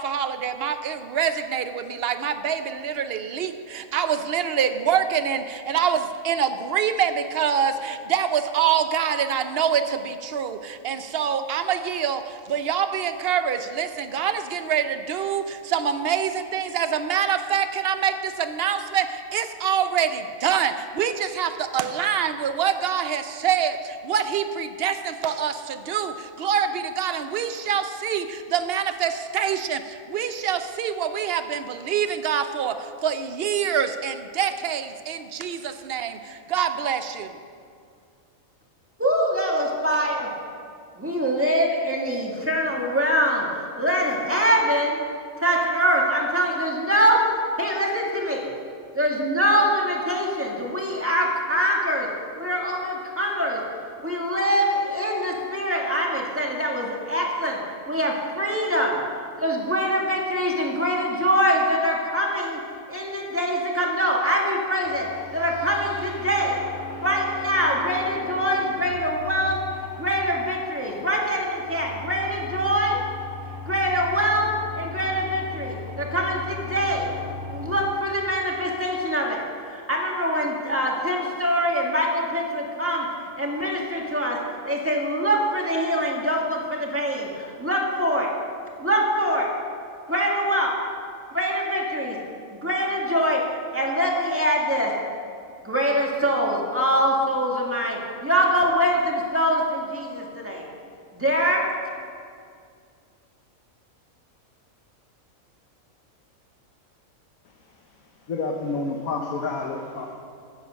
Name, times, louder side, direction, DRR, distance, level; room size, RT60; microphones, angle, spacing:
voice 1, 0.0-37.3, right 8 dB, 55° right, 10 dB, 0.8 m, -25 dB
voice 2, 39.0-40.3 41.0-45.0 45.4-47.2 47.6-48.5 48.9-52.1 52.4-53.6 54.0-57.6 57.9-59.0 59.4-62.6 62.9-65.1 65.3-66.6 67.0-69.6 70.0-73.0 73.7-74.5 74.7-77.1 77.5-84.4 84.6-88.3 88.8-89.5 90.1-90.7 91.3-92.2 92.5-93.4 93.7-94.9 95.6-100.7 101.1-101.6, equal, 10° right, -2 dB, 1.8 m, -24 dB
sound 1, 64.8-77.9, left 3 dB, 40° left, 2.1 m, -38 dB
voice 3, 108.3-110.1, left 3 dB, 85° left, 2 dB, 1.4 m, -29 dB
15.0 x 7.7 x 6.4 m, 2.3 s
omnidirectional pair, 1.5 m